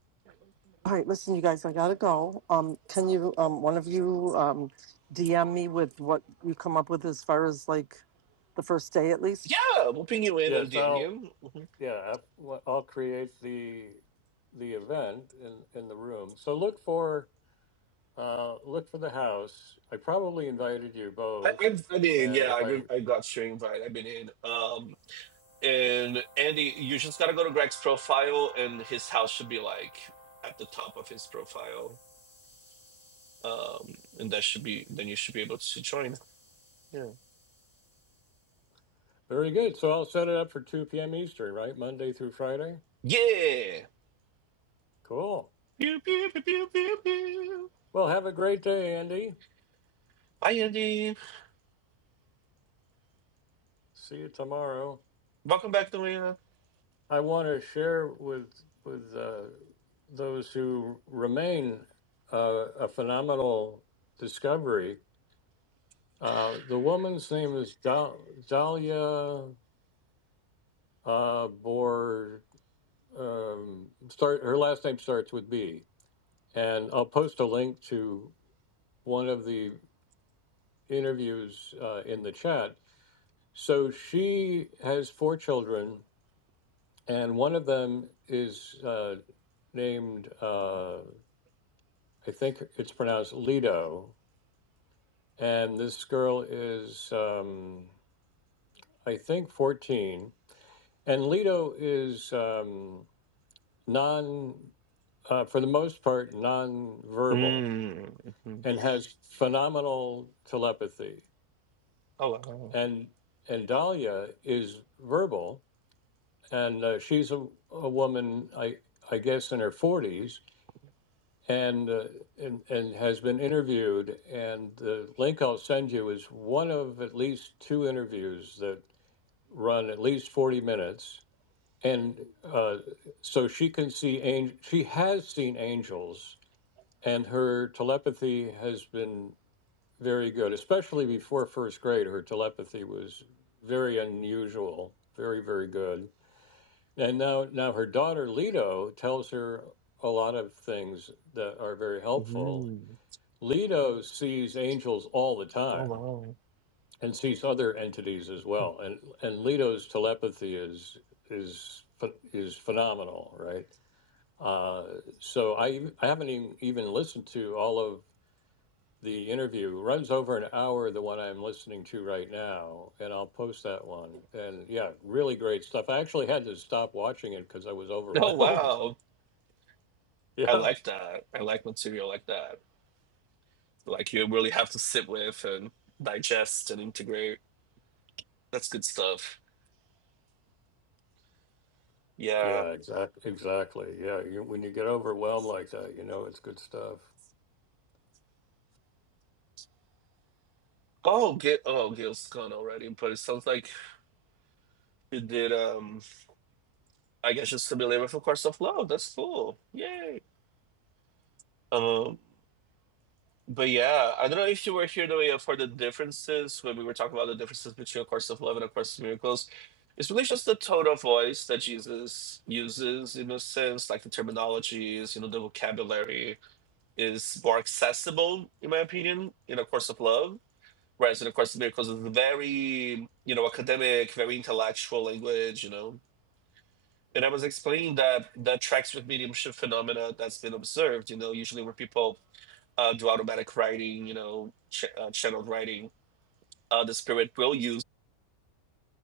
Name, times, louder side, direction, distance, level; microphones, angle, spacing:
voice 1, 0.8-4.7 5.1-8.0 8.6-9.5, right 10 dB, 65° right, 0.6 m, -28 dB
voice 2, 9.5-11.3 11.5-11.7 21.4-25.3 25.6-30.1 30.4-32.0 33.4-36.2 36.9-37.2 43.0-43.9 45.8-47.7 50.4-51.5 55.4-56.4 66.3-66.6 107.3-108.6 112.2-112.7 152.2-153.0 155.7-156.3 158.6-158.7 178.1-178.9 180.5-182.6 183.9-185.7 186.0-187.4 188.5-189.4 192.2-192.7 201.0-204.0 205.1-206.2 207.2-210.2 211.7-212.2 213.5-219.7 220.0-226.4 227.0-230.4 231.0-236.0 237.1-245.9 246.7-247.8, right 11 dB, 85° right, 1.3 m, -30 dB
voice 3, 10.5-11.1 11.8-13.9 14.5-17.2 18.2-21.5 22.2-22.8 39.3-42.8 45.1-45.5 47.9-49.4 54.0-55.0 57.1-58.5 58.9-59.6 60.1-61.8 62.3-63.8 64.2-65.0 66.2-69.5 71.0-72.4 73.1-75.8 76.5-78.3 79.1-79.8 80.9-82.7 83.5-86.0 87.1-89.2 89.7-91.1 92.2-94.1 95.4-97.9 99.1-100.3 100.6-100.8 101.1-103.0 103.9-104.7 105.2-107.6 108.6-111.2 112.7-113.1 113.5-115.6 116.5-120.4 121.4-128.8 129.5-131.2 131.8-132.9 133.2-136.3 137.0-139.3 140.0-143.2 143.6-144.9 145.2-146.1 146.5-146.6 147.0-149.7 150.0-152.7 153.4-156.0 157.0-161.0 161.3-163.7 164.4-168.0 169.0-178.6 180.4-180.7 192.4-197.0, left 6 dB, 65° left, 0.4 m, -31 dB
sound 1, 25.0-38.4, equal, 85° left, 6.0 m, -53 dB
omnidirectional pair, 1.6 m